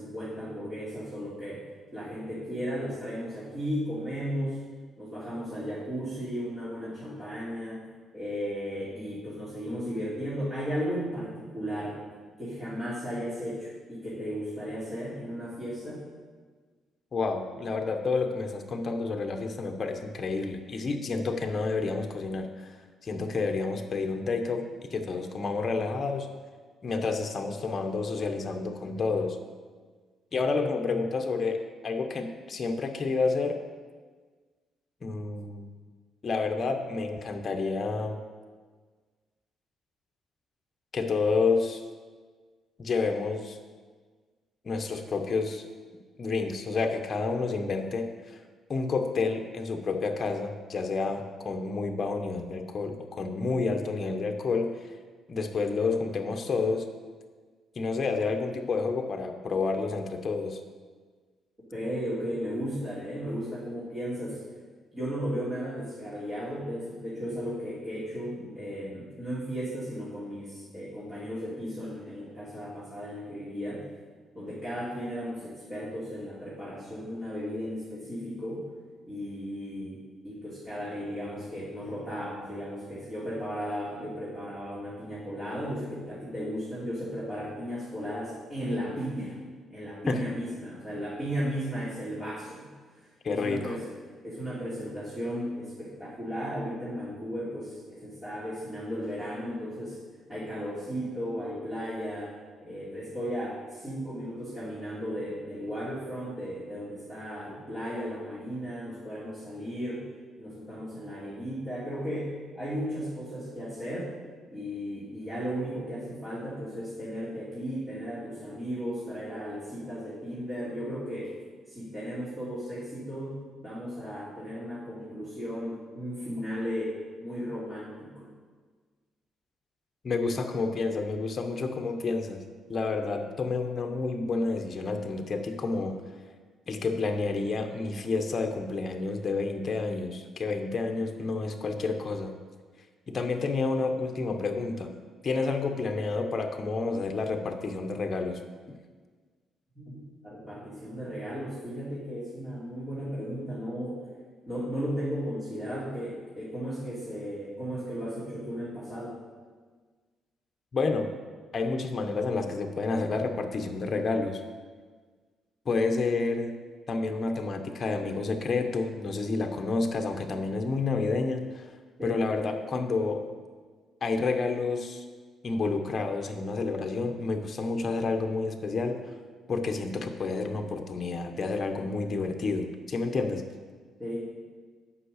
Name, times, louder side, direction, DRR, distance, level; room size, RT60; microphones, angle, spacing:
voice 1, 0.0-1.6 1.9-4.6 5.0-7.8 8.1-12.0 12.4-16.0 61.7-64.4 64.9-73.8 74.3-78.6 79.1-80.0 80.2-89.3 89.7-92.7 93.3-93.8 94.2-100.0 100.3-102.3 102.6-110.0 110.4-114.1 114.5-121.3 121.7-126.9 127.2-128.3 149.7-154.0 154.5-159.2 172.0-172.2 184.0-184.2, equal, 20° right, -12 dB, 3.1 m, -35 dB
voice 2, 17.1-22.8 23.0-26.3 26.8-29.4 30.3-33.6 35.0-35.7 36.2-38.2 40.9-41.8 42.8-43.6 44.6-45.6 46.2-48.4 48.7-54.7 55.3-56.9 57.7-60.6 90.1-90.2 93.2-93.8 130.0-132.4 132.7-135.9 136.7-142.3 143.1-144.9 145.2-148.4 160.7-161.1 161.5-164.4 165.6-166.5 166.9-171.7 172.0-173.3 174.0-175.0 175.4-179.0 179.5-183.4, left 4 dB, 40° left, 4 dB, 0.9 m, -29 dB
7.6 x 5.7 x 6.5 m, 1.5 s
cardioid pair, 90°, 0 cm